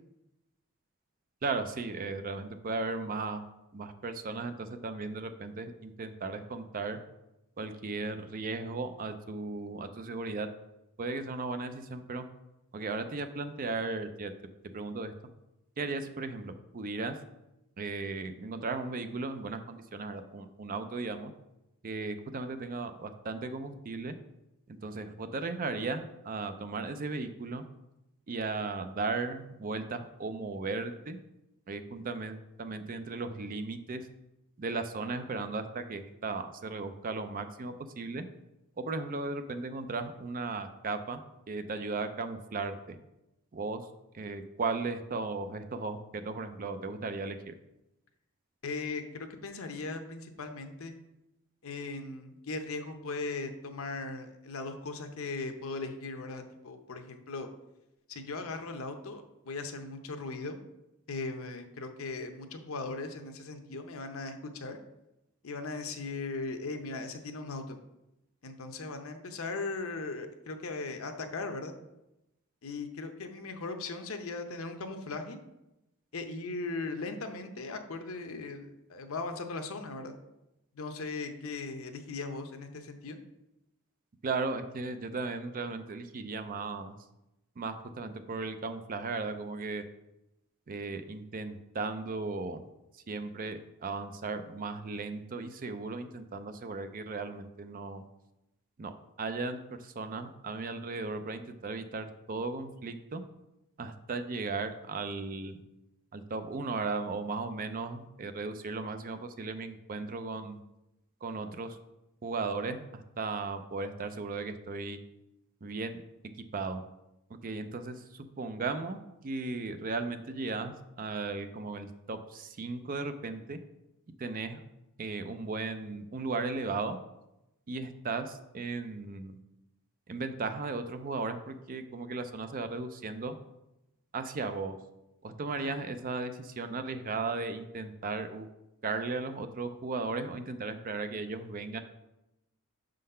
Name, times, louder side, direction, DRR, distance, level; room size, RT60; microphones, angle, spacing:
voice 1, 1.4-3.5 3.7-7.0 7.6-10.5 11.0-12.3 12.7-14.3 14.7-15.1 15.8-17.2 17.8-21.3 21.8-24.1 24.8-27.6 28.3-31.2 31.7-34.1 34.6-38.3 38.8-41.2 41.5-43.0 43.5-43.9 44.1-47.6 84.2-87.0 87.6-89.9 90.7-92.6 92.9-98.0 98.8-98.9 99.2-103.2 103.8-105.6 106.1-110.6 111.2-111.8 112.2-115.0 115.6-116.0 116.4-116.8 117.4-123.6 124.2-124.6 125.0-127.0 127.7-129.4 130.1-133.4 134.1-134.8 135.2-138.5 138.8-141.8, right 3 dB, 40° right, 9 dB, 0.4 m, -36 dB
voice 2, 48.6-50.9 51.6-57.5 58.1-60.6 61.1-64.8 65.4-67.8 68.4-71.7 72.6-75.4 76.1-80.1 80.8-83.2 135.6-135.8, left 3 dB, 65° left, 6 dB, 0.7 m, -38 dB
6.3 x 3.9 x 5.5 m, 0.91 s
head